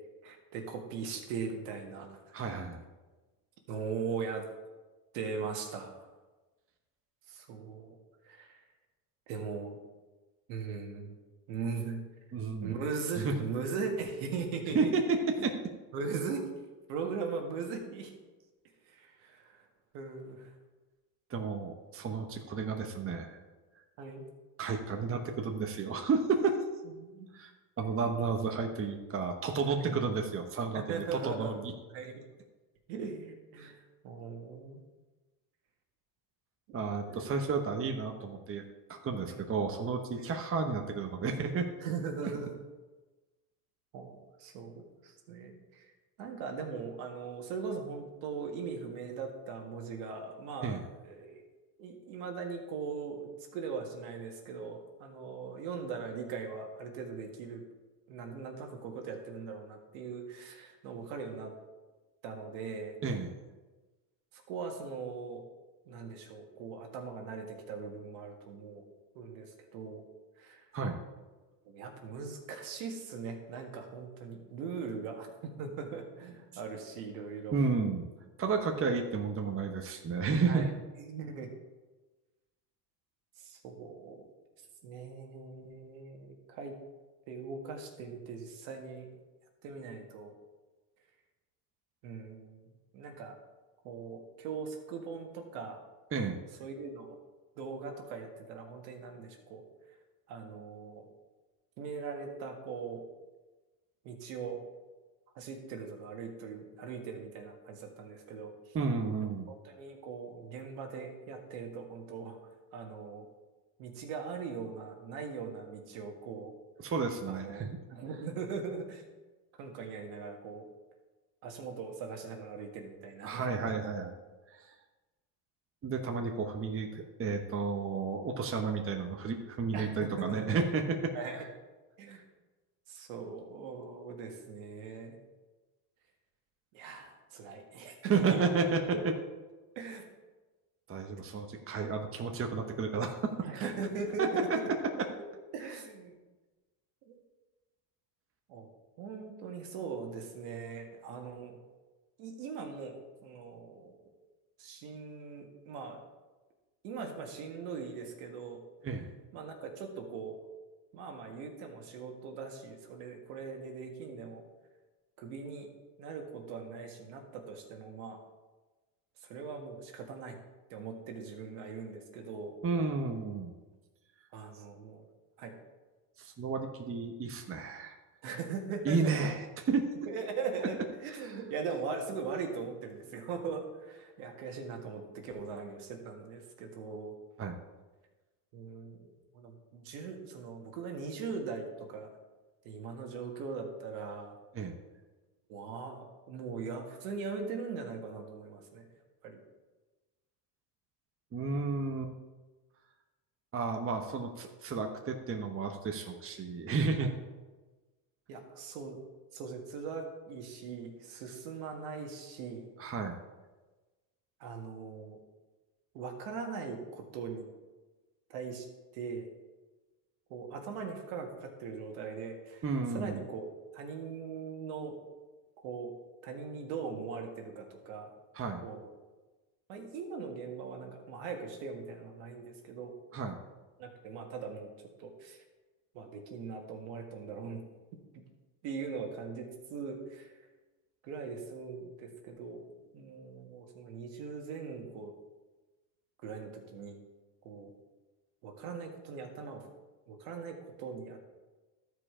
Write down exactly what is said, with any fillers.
で、コピーしてみたいなはいはい。のをやってました。そう。でも、うん、うん、うん。むずい、むずい。むずい。プログラマーむずい。うん、でも、そのうちこれがですね、はい。快感になってくるんですよ。うん、あの、ランナーズハイというか、整ってくはい。るんですよ。サウナでいう整うに。はい。おー、あーっと、最初だったらいいなと思って書くんですけど、そのうちキャッハーになってくるので。お、そうですね。なんかでも、あの、それこそ本当意味不明だった文字が、えまあ、え。えい、いまだにこう、作れはしないですけど、あの、読んだら理解はある程度できる、なん、なんとなくこういうことやってるんだろうなっていうのが分かるようになったので、ええ。そこはその、なんでしょう、こう、頭が慣れてきた部分もあると思うんですけど、はい。やっぱ難しいっすね。なんか本当に、ルールがあるし、いろいろ。うん。ただ書きゃいいってもんでもないですしね。はい。そうですね。書いて動かしてみて、実際にやってみないと、うん、なんか、こう、教則本とか、ええ。そういうの、動画とかやってたら、本当になんでしょう、こう、あの、決められた、こう、道を走ってるとか歩いてる、歩いてるみたいな感じだったんですけど、うん。本当にこう、現場でやってると、本当、あの、道があるような、ないような道を、こそうですう、あね。の、カンカンやりながら、こう、足元を探しながら歩いてるみたいな。はいはいはい。で、たまにこう踏み抜いて、えっと、落とし穴みたいなの踏り踏み抜いたりとかね。はい。そうですね。いやー、辛い。大丈夫、そのうちかい、あの気持ちよくなってくるから。お本当にそうですね。あの、い今も、その、しん、まあ、今はしんどいですけど、ええ。まあなんかちょっとこう、まあまあ言うても仕事だし、それ、これでできんでも、クビになることはないし、なったとしてもまあ、それはもう仕方ないって思ってる自分がいるんですけど、うん。あの、もう、はい。その割り切りいいっすね。いいね。いや、でも、わすごい悪いと思ってるんですよ。いや、悔しいなと思って今日残業してたんですけど、はい。うん、あのじゅうその僕がにじゅう代とかで今の状況だったら、ええ。わあ、もういや、普通にやめてるんじゃないかなと思いますね、やっぱり。うーん。ああ、まあ、そのつ、辛くてっていうのもあるでしょうし。はい。いや、そう、そうですね、辛いし、進まないし、はあの、わからないことに対して、こう、頭に負荷がかかってる状態で、い。うさらにん。こう、他人の、こう、他人にどう思われてるかとか、はこう、まあ、今の現場はなんか、まあ、早くしてよみたいなのはないんですけど、い。はなくて、まあ、ただもうちょっと、まあ、できんなと思われたんだろうっていうのを感じつつ、ぐらいで済むんですけど、もう、そのにじゅう前後ぐらいの時に、こう、わからないことに頭を、わからないことに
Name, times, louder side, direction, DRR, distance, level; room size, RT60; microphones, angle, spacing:
voice 1, 0.2-2.4 3.7-4.4 5.1-6.1 7.3-8.0 8.2-8.6 9.3-9.8 10.5-11.2 11.5-12.0 12.6-14.9 15.9-16.5 16.9-18.1 18.9-19.6 19.9-20.5 24.0-24.2 27.0-27.3 29.7-30.0 30.7-31.5 31.9-32.2 32.9-34.8 37.1-37.3 39.2-39.5 40.2-40.3 41.8-42.5 43.9-45.8 46.2-50.8 51.0-51.4 51.8-57.6 58.1-61.5 62.2-63.0 64.3-65.4 65.9-68.8 69.2-70.0 70.4-70.7 71.7-77.6 80.4-80.7 81.0-81.5 83.4-84.2 84.8-86.8 87.3-89.2 89.6-90.3 92.0-92.7 92.9-93.4 93.8-95.8 96.6-97.2 97.6-99.6 100.3-101.0 101.8-103.0 104.0-104.6 105.4-108.5 109.5-112.4 112.7-113.2 113.8-116.5 117.3-119.0 119.6-120.7 121.4-123.8 129.7-130.6 131.1-131.4 132.0-132.2 132.9-135.2 136.7-138.6 139.8-140.0 143.4-144.5 145.5-146.2 147.1-147.2 148.5-148.7 149.0-151.6 152.2-153.9 154.6-156.0 156.8-158.6 159.3-160.4 160.9-164.4 165.2-165.7 166.0-168.2 169.2-170.4 170.7-172.6 174.3-175.0 175.4-175.5 178.2-179.3 180.1-187.1 188.5-189.0 189.3-192.1 192.7-194.4 195.5-198.9 199.2-199.4 207.0-207.2 208.3-209.0 209.3-212.7 214.4-215.2 215.9-217.5 218.3-218.7 218.9-219.3 220.3-222.6 222.9-223.5 223.7-225.0 225.6-225.9 226.2-228.1 228.6-228.9 229.7-232.9 233.8-235.4 235.9-237.6 238.1-238.2 238.6-240.3 241.0-242.7 242.9-245.1 246.2-247.0 247.4-247.7 248.4-249.7 250.1-251.2, right 5 dB, 75° right, 3 dB, 1.8 m, -40 dB
voice 2, 2.3-2.8 12.3-12.7 13.2-13.4 14.7-15.5 21.3-23.4 24.6-26.6 27.3-27.5 27.8-31.7 33.6-33.7 36.7-38.6 38.9-41.7 50.6-50.8 63.0-63.3 70.7-71.0 77.5-78.1 78.4-80.7 96.1-96.4 108.7-109.5 116.8-117.8 123.2-124.1 124.5-124.7 125.8-131.4 138.0-139.1 140.9-143.7 144.2-144.4 158.8-159.1 172.6-173.5 176.2-178.0 178.8-179.8 180.6-180.7 181.1-181.4 187.4-187.6 194.5-194.8 201.3-202.1 203.5-207.1 212.8-213.2 222.6-223.2 228.3-228.6 233.1-233.4, right 4 dB, 30° right, 4 dB, 1.0 m, -32 dB
12.5 x 5.0 x 4.9 m, 1.2 s
supercardioid pair, 105°, 48 cm